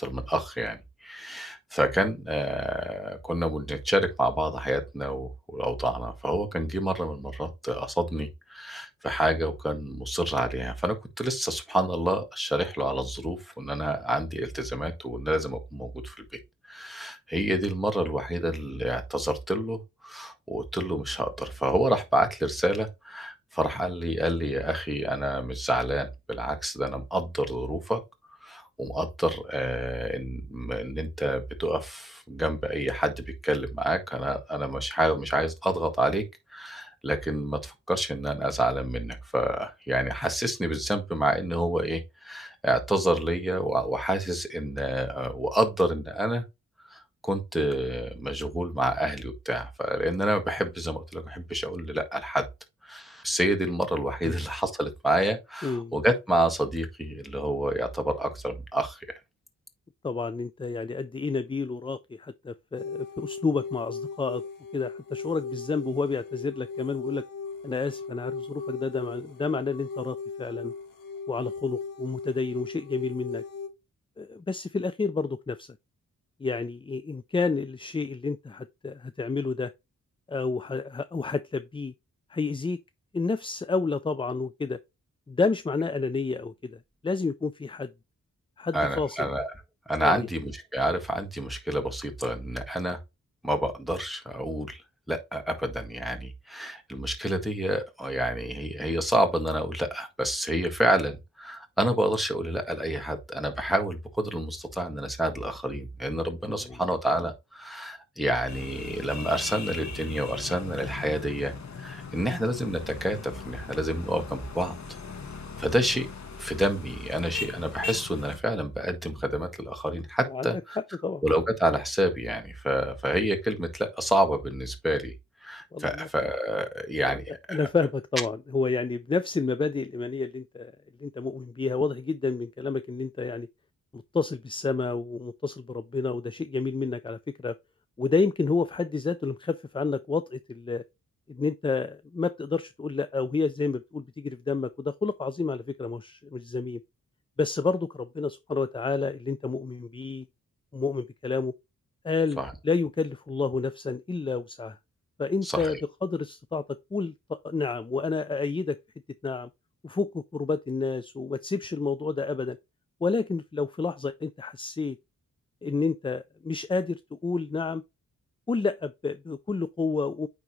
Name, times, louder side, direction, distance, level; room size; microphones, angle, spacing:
voice 1, 0.0-16.2 16.7-28.0 28.4-36.2 36.5-46.4 46.9-52.4 52.8-59.2 88.7-89.5 89.9-93.0 93.4-94.8 95.1-111.5 111.8-114.7 115.6-116.1 116.4-120.8 121.2-125.1 125.4-127.7 152.4-152.5 155.4-155.7, right 1 dB, ahead, 1.7 m, -28 dB
voice 2, 55.6-56.0 60.0-64.4 64.7-67.2 67.6-70.7 71.3-73.4 74.2-75.8 76.4-79.7 80.3-81.9 82.3-82.8 83.1-84.8 85.3-87.9 88.6-89.2 90.0-90.3 106.4-106.8 120.3-120.5 121.0-121.2 125.7-126.1 127.3-130.7 131.0-133.5 133.9-137.6 138.0-140.8 141.3-146.8 147.4-150.3 150.7-151.5 152.0-154.8 155.2-156.6 156.9-158.8 159.2-159.5 159.8-162.6 163.0-165.0 165.6-167.8 168.5-170.3, left 4 dB, 15° left, 0.4 m, -30 dB
sound 1, 62.8-73.7, left 5 dB, 85° left, 1.4 m, -37 dB
sound 2, 108.5-118.4, left 5 dB, 55° left, 1.2 m, -39 dB
9.1 x 3.5 x 3.0 m
cardioid pair, 75°, 32 cm